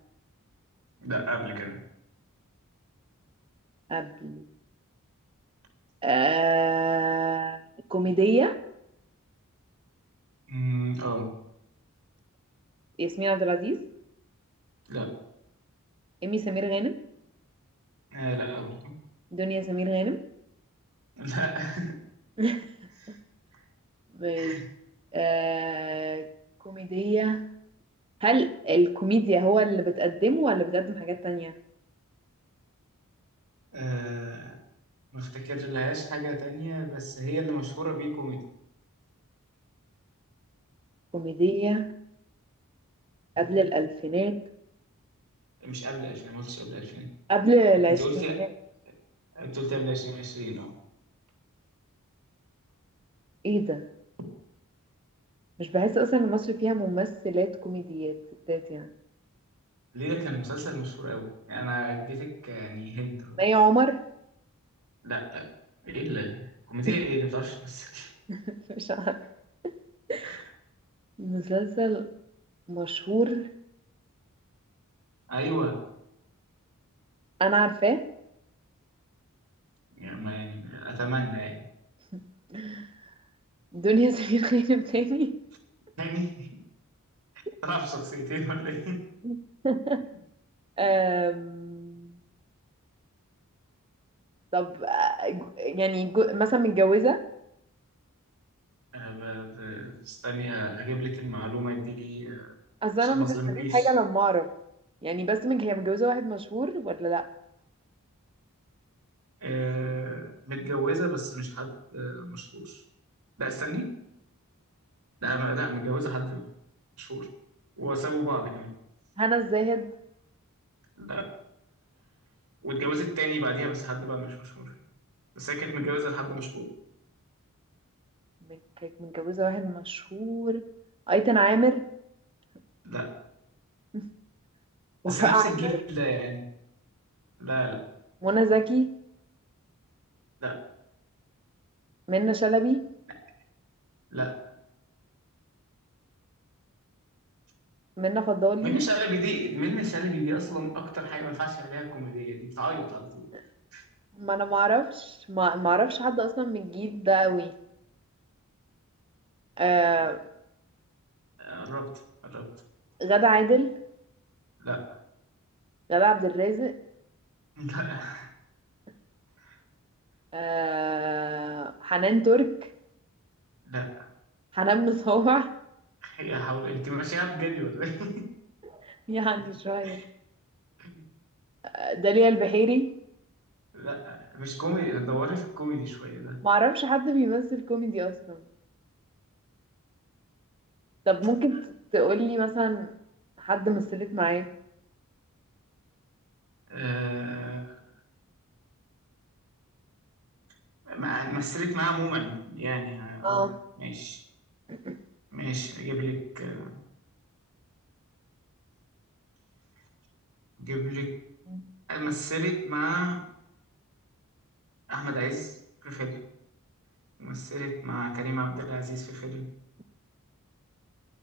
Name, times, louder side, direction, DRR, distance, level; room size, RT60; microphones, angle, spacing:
voice 1, 1.0-1.8 10.5-11.3 14.9-15.1 18.1-18.9 21.2-21.9 23.0-23.2 24.3-24.7 33.7-34.6 35.1-38.4 45.6-47.1 47.9-48.4 49.4-50.7 59.9-63.4 65.0-65.5 65.8-68.1 70.2-70.4 75.3-75.8 80.0-81.6 86.0-86.5 87.6-89.0 90.0-90.2 98.9-102.5 103.0-103.9 109.4-112.8 113.4-113.9 115.2-116.5 117.0-117.3 117.8-118.7 121.0-121.3 122.6-124.7 125.4-126.7 132.8-133.1 135.1-136.4 137.4-137.8 140.4-140.6 144.1-144.4 148.6-153.3 153.7-153.8 161.4-161.9 162.2-162.5 164.6-164.9 167.6-168.3 169.5-169.6 173.7-173.9 176.0-178.2 179.8-180.1 180.8-181.0 183.7-186.4 196.7-197.8 200.8-203.5 203.8-204.2 205.3-206.8 210.6-211.1 211.9-213.2 214.9-215.5 215.8-216.2 217.2-219.5, right 2 dB, 85° right, 4 dB, 3.4 m, -32 dB
voice 2, 3.9-4.4 6.0-7.6 7.9-8.6 13.0-13.8 16.2-17.0 19.3-20.2 22.4-22.7 24.1-24.6 25.1-26.3 26.6-27.4 28.2-31.5 41.1-41.9 43.4-44.4 47.3-48.0 48.4-48.5 53.4-53.8 55.6-58.2 58.5-58.9 63.4-64.0 68.3-68.4 68.7-69.2 69.6-69.7 70.1-70.4 71.2-72.1 72.7-73.5 77.4-78.0 82.1-82.2 82.5-82.9 83.7-85.3 89.2-89.4 89.6-90.0 90.8-92.2 94.5-97.2 102.8-104.5 105.0-107.3 119.2-119.9 128.5-130.6 131.1-131.8 133.9-134.0 135.0-135.8 138.2-138.9 142.1-142.8 148.0-148.8 154.2-157.5 159.6-160.2 163.0-163.7 165.9-166.7 170.3-172.5 174.5-175.5 179.1-180.0 181.7-182.9 186.4-188.4 191.1-191.7 191.9-192.9 193.4-194.5 203.2-203.5 204.7-205.0 211.5-211.6, right 3 dB, 25° right, 11 dB, 0.9 m, -25 dB
11.5 x 9.8 x 8.6 m, 0.77 s
head